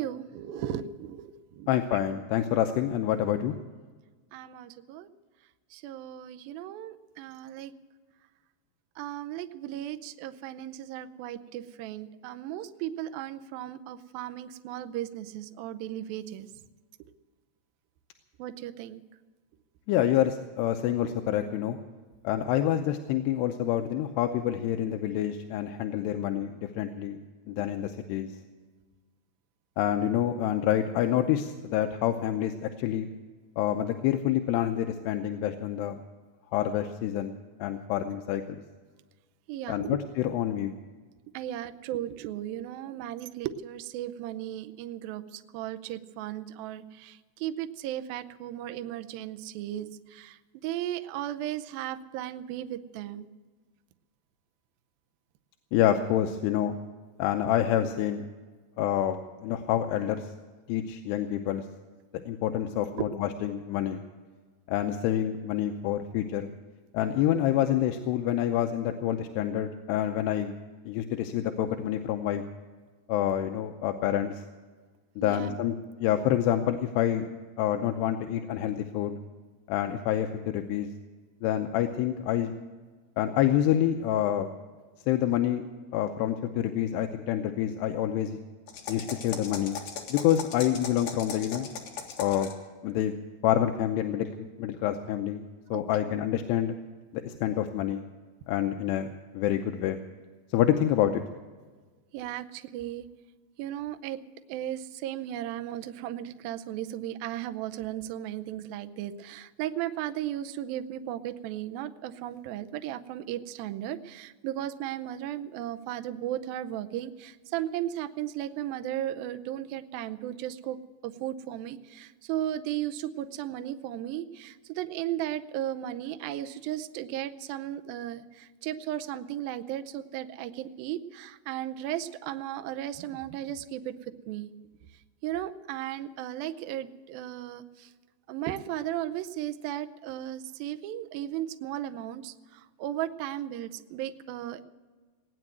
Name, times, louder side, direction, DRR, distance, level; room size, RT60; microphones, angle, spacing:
voice 1, 0.0-1.7 4.3-5.1 5.7-7.7 9.0-16.5 18.4-19.0 39.5-40.0 41.3-53.3 63.0-63.1 75.2-75.6 90.7-90.9 95.7-95.8 96.1-96.2 102.1-103.1 103.6-104.2 104.5-120.8 121.0-134.5 135.2-137.9 138.3-144.7, right 12 dB, 85° right, 9 dB, 2.1 m, -36 dB
voice 2, 1.7-3.6 19.9-21.8 22.2-27.2 27.5-28.3 29.8-33.1 33.6-36.0 36.5-38.6 39.7-40.8 55.7-56.8 57.2-58.2 58.8-60.3 60.7-61.6 62.3-64.0 64.7-66.5 66.9-70.5 70.9-72.4 73.1-74.4 75.2-77.3 77.6-79.2 79.7-80.9 81.4-82.5 83.2-84.5 85.1-85.6 85.9-88.4 88.9-89.8 90.1-91.7 92.2-92.6 92.8-93.1 93.4-94.3 94.6-96.7 97.2-98.0 98.5-100.0 100.5-101.2, left 11 dB, 80° left, 6 dB, 2.6 m, -27 dB
sound 1, 88.7-92.7, left 7 dB, 60° left, 3.3 m, -38 dB
18.5 x 9.8 x 7.9 m, 1.4 s
omnidirectional pair, 5.1 m